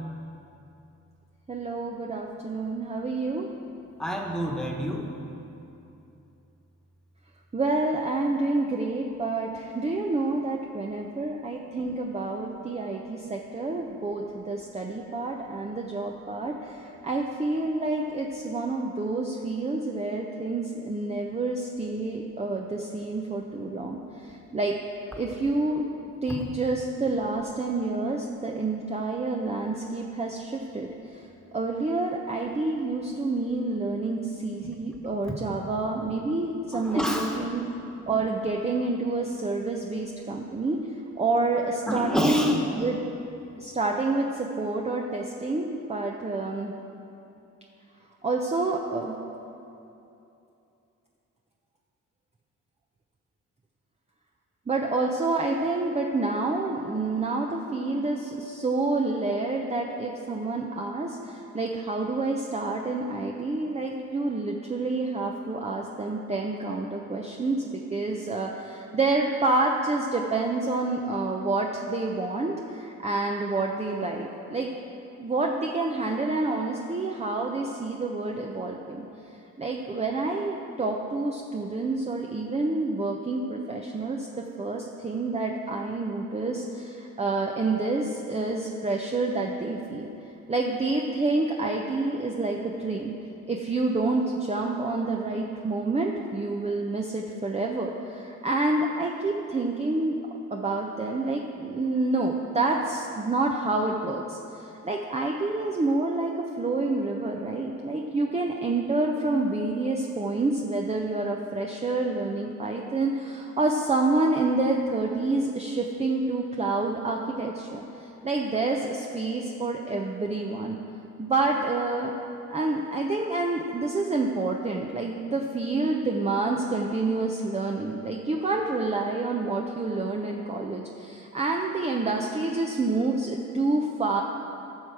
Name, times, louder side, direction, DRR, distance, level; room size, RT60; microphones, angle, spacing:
voice 1, 1.5-3.5 7.5-24.7 25.1-25.8 26.2-31.2 31.5-37.7 38.1-40.8 41.2-43.0 43.6-46.7 48.2-49.1 54.7-74.7 75.2-79.1 79.6-90.1 90.5-93.1 93.5-100.1 100.5-120.8 121.2-122.1 122.5-134.2, right 2 dB, 20° right, 1 dB, 0.7 m, -28 dB
voice 2, 4.0-5.1 36.7-37.4 41.9-42.6, equal, ahead, 0 dB, 1.4 m, -27 dB
15.0 x 6.2 x 4.8 m, 2.8 s
cardioid pair, 95°, 31 cm